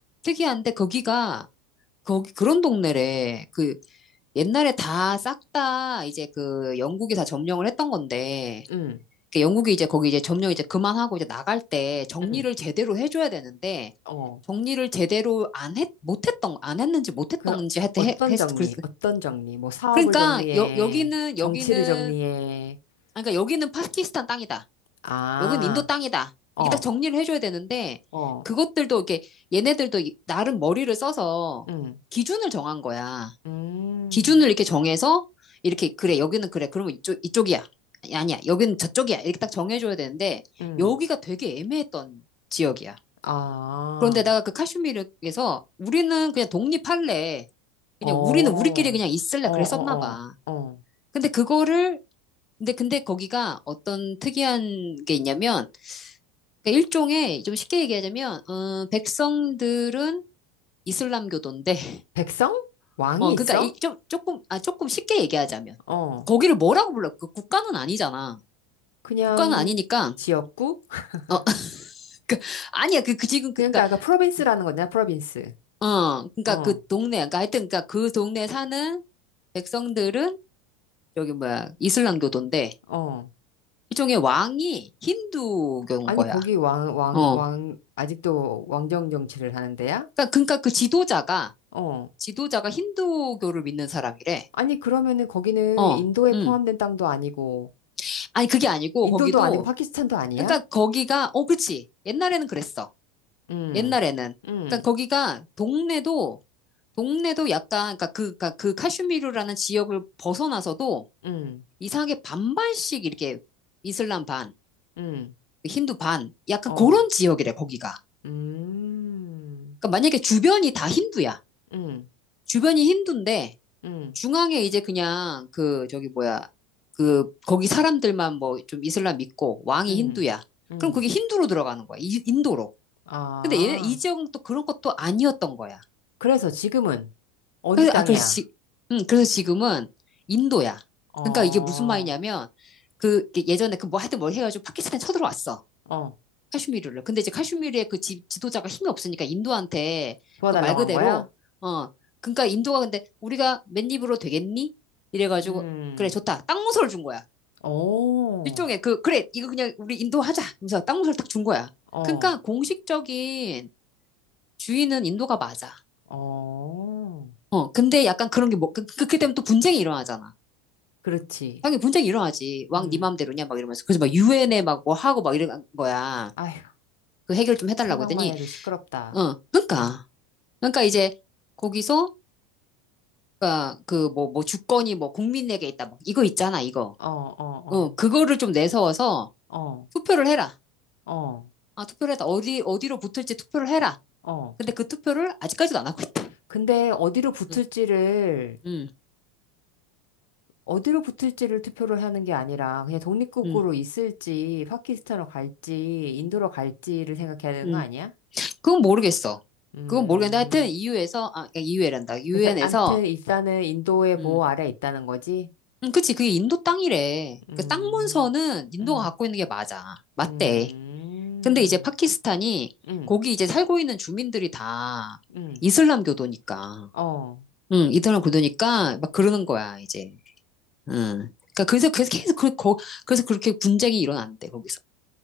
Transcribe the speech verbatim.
특이한데 거기가 거기 그런 동네래. 그 옛날에 다 싹 다 이제 그 영국이 다 점령을 했던 건데 응, 그 영국이 이제 거기 이제 점령 이제 그만하고 이제 나갈 때 응, 정리를 제대로 해줘야 되는데 어. 정리를 제대로 안 했, 못했던 안 했는지 그 못했던지 하여튼 해, 어떤 했, 그, 정리, 어떤 정리, 뭐 사업을 그러니까 여, 정리해, 여기는 정치를 여기는 정리해. 그러니까 여기는 파키스탄 땅이다. 여기는 인도 아, 땅이다. 이게 딱 어, 정리를 해줘야 되는데 어, 그것들도 이렇게 얘네들도 이- 나름 머리를 써서 응, 기준을 정한 거야. 기준을 음, 이렇게 정해서 이렇게 그래 여기는 그래 그러면 이쪽 이쪽이야. 아니야 여기는 저쪽이야 이렇게 딱 정해줘야 되는데 응, 여기가 되게 애매했던 지역이야. 아, 그런데다가 그 카슈미르에서 우리는 그냥 독립할래. 어, 그냥 우리는 우리끼리 어, 그냥 있을래 어, 그랬었나 어, 봐. 어, 근데 그거를 근데 근데 거기가 어떤 특이한 게 있냐면 그러니까 일종의 좀 쉽게 얘기하자면 어, 백성들은 이슬람교도인데 백성? 왕이 어 그러니까 이, 있어? 좀 조금 아 조금 쉽게 얘기하자면 어, 거기를 뭐라고 불러? 그 국가는 아니잖아. 국가는 그냥 아니니까 지역구? 어 그, 아니야 그, 그 지금 그러니까 그러니까 아까 프로빈스라는 거냐, 프로빈스. 어 그러니까 어, 그 동네 그러니까 하여튼 그러니까 그 동네 사는 백성들은 여기 뭐야 이슬람교도인데 어. 일종의 왕이 힌두교인 아니, 거야. 거기 왕, 왕, 어 왕, 아직도 왕정 정치를 하는 데야? 그러니까 그러니까 그 지도자가 어. 지도자가 힌두교를 믿는 사람이래. 아니, 그러면은 거기는 어 인도에 음. 포함된 땅도 아니고, 아니 그게 아니고 인도도 아니고 거기도 파키스탄도 아니야? 그러니까 거기가 어 그치 옛날에는 그랬어. 음, 옛날에는 그러니까 음, 거기가 동네도 동네도 약간 그러니까 그, 그러니까 그 카슈미르라는 지역을 벗어나서도 음, 이상하게 반반씩 이렇게 이슬람 반, 음, 힌두 반 약간 어, 그런 지역이래 거기가. 음, 그러니까 만약에 주변이 다 힌두야. 음, 주변이 힌두인데 음, 중앙에 이제 그냥 그 저기 뭐야 그 거기 사람들만 뭐 좀 이슬람 믿고 왕이 음, 힌두야. 그럼 그게 음. 힌두로 들어가는 거야. 이- 인도로. 근데 얘네 이 아, 지역은 또 그런 것도 아니었던 거야. 그래서 지금은 어디 그래서 아 그래서 땅이야? 지, 음, 그래서 지금은 인도야. 그러니까 이게 무슨 어, 말이냐면 그 예전에 그 뭐 하여튼 뭐 해가지고 파키스탄에 쳐들어왔어. 어, 카슈미르를. 근데 이제 카슈미르의 그 지, 지도자가 힘이 없으니까 인도한테 그 말 도와달라고 한 거야? 그대로 어 그러니까 인도가 근데 우리가 맨입으로 되겠니? 이래가지고 그래 음, 좋다. 땅 문서를 준 거야. 오, 일종의 그 그래 이거 그냥 우리 인도 하자. 그래서 땅 문서를 딱 준 거야. 어, 그러니까 공식적인 주인은 인도가 맞아. 어, 어 근데 약간 그런 게 뭐 그, 그렇게 되면 또 분쟁이 일어나잖아. 그렇지. 당연히 분쟁이 일어나지. 왕 네 음, 맘대로냐 막 이러면서 그래서 막 유엔에 막 뭐 하고 막 이런 거야. 아휴, 그 해결 좀 해달라고 생각만 했더니 해도 시끄럽다. 어 그러니까 그러니까 이제 거기서 그러니까 그 뭐 뭐 주권이 뭐 국민에게 있다 뭐 이거 있잖아 이거 어, 어, 어 그거를 좀 내세워서 어, 어, 투표를 해라 어, 아 투표를 해라 어디 어디로 붙을지 투표를 해라 어. 근데 그 투표를 아직까지도 안 하고 있다 근데 어디로 응, 붙을지를, 응, 어디로 붙을지를 투표를 하는 게 아니라 그냥 응, 독립국으로 있을지, 파키스탄으로 갈지, 인도로 갈지를 생각해야 되는 거 응. 아니야? 그건 모르겠어 그건 모르겠는데 하여튼 음, 이유에서 아 이유에란다 그러니까 유엔에서 암튼 일단은 인도의 뭐 아래 있다는 거지? 응, 그치 그게 인도 땅이래 그 땅 음, 문서는 인도가 음, 갖고 있는 게 맞아 맞대 근데 이제 음, 파키스탄이 음, 거기 이제 살고 있는 주민들이 다 음, 이슬람 교도니까, 어, 응, 이슬람 교도니까 막 그러는 거야 이제, 응. 그러니까 그래서 그래서 계속 그, 거, 그래서 그렇게 분쟁이 일어난대 거기서.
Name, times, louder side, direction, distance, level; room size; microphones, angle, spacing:
voice 1, 0.2-1.5 2.1-3.8 4.4-8.7 9.3-13.9 14.5-18.7 20.0-22.1 23.2-24.6 25.4-26.3 26.6-28.0 28.5-29.2 29.5-31.6 32.1-33.3 34.1-35.2 35.6-37.7 38.0-40.4 40.8-42.2 42.5-43.0 44.0-47.4 48.0-50.3 51.1-52.0 52.6-56.1 56.6-60.2 60.9-62.0 63.2-65.8 66.3-67.1 67.5-68.4 69.4-70.2 71.3-73.5 75.8-79.0 79.7-80.4 81.2-82.7 83.9-86.4 87.1-87.4 90.2-91.5 92.2-94.4 95.8-96.0 96.3-96.5 98.0-99.6 100.4-102.9 103.7-104.3 104.7-106.4 107.0-111.0 111.8-113.4 113.8-114.5 115.6-118.0 119.8-121.4 122.5-123.5 124.2-126.5 127.0-130.4 130.8-132.7 133.4-135.8 137.8-138.4 138.9-139.9 140.3-140.8 141.2-142.5 143.0-145.6 146.5-150.1 150.6-151.2 151.6-151.9 152.2-154.7 155.1-155.6 156.0-157.2 158.6-161.7 162.0-163.7 164.6-165.8 167.5-170.3 171.6-176.3 177.3-178.7 179.1-180.0 180.6-181.1 181.6-182.1 183.4-186.9 187.7-189.3 190.1-190.5 191.8-194.0 194.6-196.3 197.5-197.6 198.7-198.9 203.4-203.6 207.6-207.8 208.3-209.4 209.9-213.0 214.2-214.4 215.8-217.4 217.7-220.7 221.4-222.7 223.1-225.2 225.6-226.9 227.7-230.2 230.9-234.8, left 6 dB, 20° left, 0.3 m, -24 dB
voice 2, 8.7-9.0 12.3-12.4 14.1-14.4 17.4-17.6 18.0-18.8 19.0-21.1 21.4-22.8 25.0-25.9 26.6-26.8 28.1-28.5 31.7-32.0 33.4-34.3 40.6-40.9 43.2-44.2 48.0-48.9 49.5-50.2 50.5-50.8 62.2-62.6 63.0-63.7 65.9-66.3 69.0-69.8 70.2-71.2 73.6-75.5 76.5-76.8 82.9-83.3 86.1-90.1 91.7-92.1 94.6-97.7 99.0-100.6 103.5-104.0 104.5-104.8 111.2-111.6 115.0-115.3 116.7-116.9 118.2-119.8 121.7-122.1 123.8-124.2 129.9-130.2 130.7-131.0 133.1-134.0 136.2-137.1 137.6-138.3 141.1-142.1 145.9-146.1 150.4-151.3 155.4-156.1 157.6-158.6 161.9-162.3 166.1-167.3 171.0-171.6 172.7-173.1 176.4-176.6 177.9-179.2 179.7-179.9 187.0-187.9 189.5-189.9 191.1-191.5 194.3-194.6 196.5-198.6 200.7-208.1 209.7-210.6 212.3-215.5 217.5-218.2 218.8-219.1 220.2-221.7 222.9-223.1 225.3-225.6 226.9-227.4, left 10 dB, 85° left, 0.4 m, -26 dB
4.2 x 4.2 x 2.3 m
supercardioid pair, 175°, 0 cm